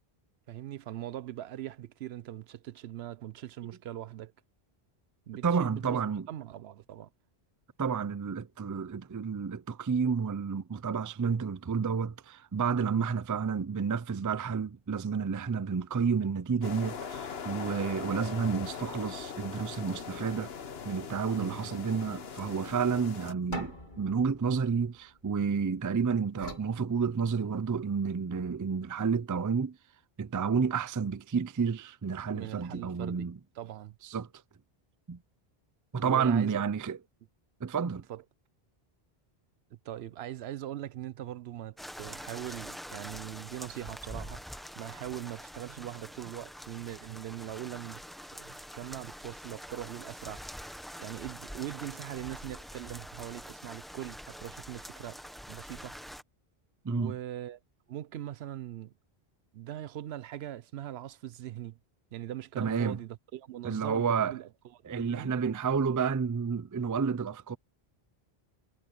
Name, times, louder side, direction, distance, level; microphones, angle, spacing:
voice 1, 0.5-4.3 5.3-6.0 6.3-7.1 12.9-13.1 21.4-21.6 32.3-33.3 33.6-34.0 36.0-36.6 38.1-38.2 39.7-44.4 44.8-48.0 48.4-50.4 51.0-55.2 55.5-56.0 56.9-57.6 57.9-58.9 59.5-61.8 62.1-65.4, right 12 dB, 75° right, 0.8 m, -41 dB
voice 2, 5.4-6.3 7.8-20.5 20.8-29.8 30.2-33.4 34.1-34.3 35.1-35.2 35.9-37.0 37.6-38.0 56.8-57.1 62.6-63.0 63.6-64.4 64.9-67.6, right 6 dB, 30° right, 0.3 m, -30 dB
sound 1, 16.6-23.3, left 6 dB, 70° left, 1.3 m, -41 dB
sound 2, 23.5-25.7 26.4-27.8, left 1 dB, 45° left, 3.6 m, -45 dB
sound 3, 41.8-56.2, equal, ahead, 0.7 m, -45 dB
omnidirectional pair, 1.1 m